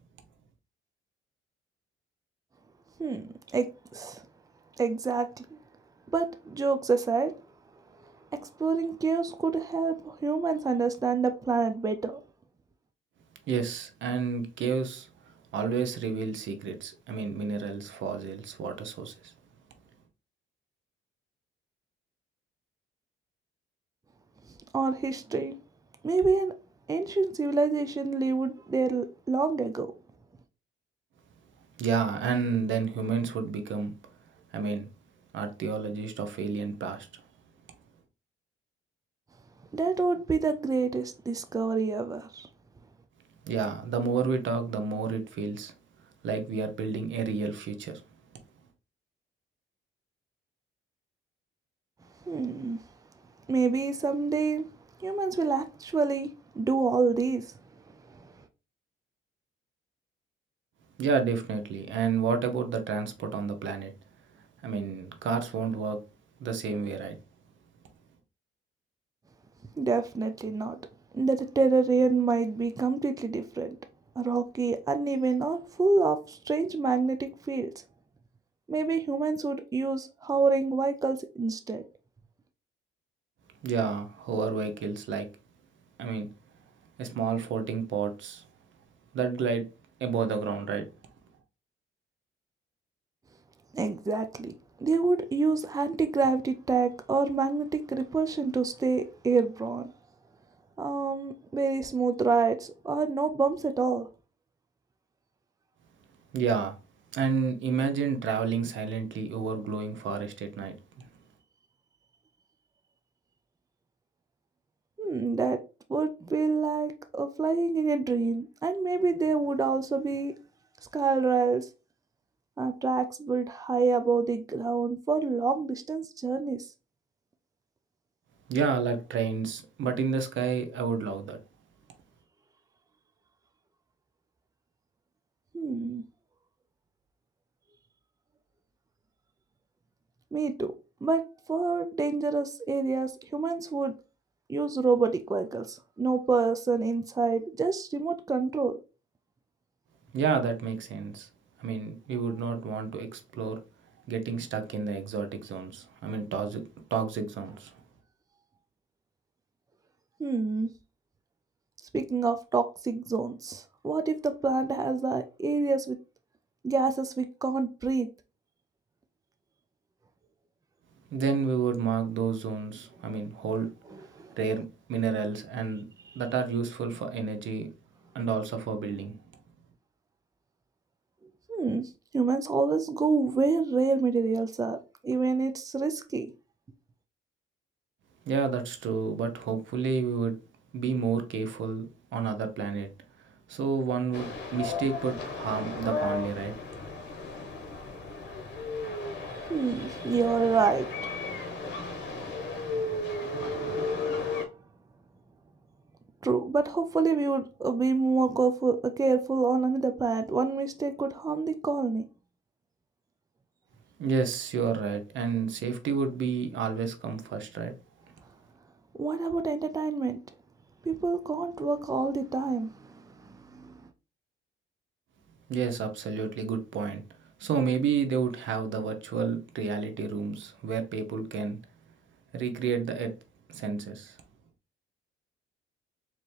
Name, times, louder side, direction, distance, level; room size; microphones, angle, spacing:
voice 1, 3.0-4.2 4.8-5.6 6.1-7.3 8.3-12.2 24.7-25.5 26.0-26.5 26.9-29.9 39.7-42.5 52.3-52.8 53.5-54.7 55.0-57.5 69.8-70.8 71.1-73.8 74.2-77.7 78.7-81.8 93.7-94.5 94.8-99.9 100.8-104.1 115.0-115.6 115.9-120.3 120.9-121.7 122.6-126.7 135.5-136.0 140.3-140.7 141.0-141.2 141.5-143.9 144.5-148.8 160.2-160.7 161.9-166.0 166.6-168.1 174.2-174.3 181.5-184.8 185.0-186.3 199.2-203.0 204.3-204.4 206.2-212.0 219.0-220.2 220.8-222.9 223.3-223.7, right 4 dB, 20° right, 0.5 m, -27 dB
voice 2, 13.5-15.1 15.5-19.3 31.8-33.9 34.5-34.9 35.3-37.2 43.4-45.7 46.2-48.0 61.0-63.9 64.6-66.0 66.4-67.2 83.6-85.3 86.0-86.3 87.0-88.4 89.1-89.6 90.0-90.8 106.3-106.8 107.1-110.7 128.5-131.4 150.1-151.3 151.6-153.6 154.1-156.6 156.9-157.7 171.1-173.7 174.4-175.9 176.1-177.7 178.1-179.1 188.3-190.4 190.7-192.9 193.5-196.5 214.0-217.7 225.5-227.0 227.4-231.6 232.3-233.1 233.5-234.2, right 5 dB, 70° right, 0.8 m, -30 dB
Heligoland Beach, 194.1-204.5, left 3 dB, 60° left, 1.1 m, -34 dB
4.4 x 2.9 x 3.2 m
cardioid pair, 90°, 20 cm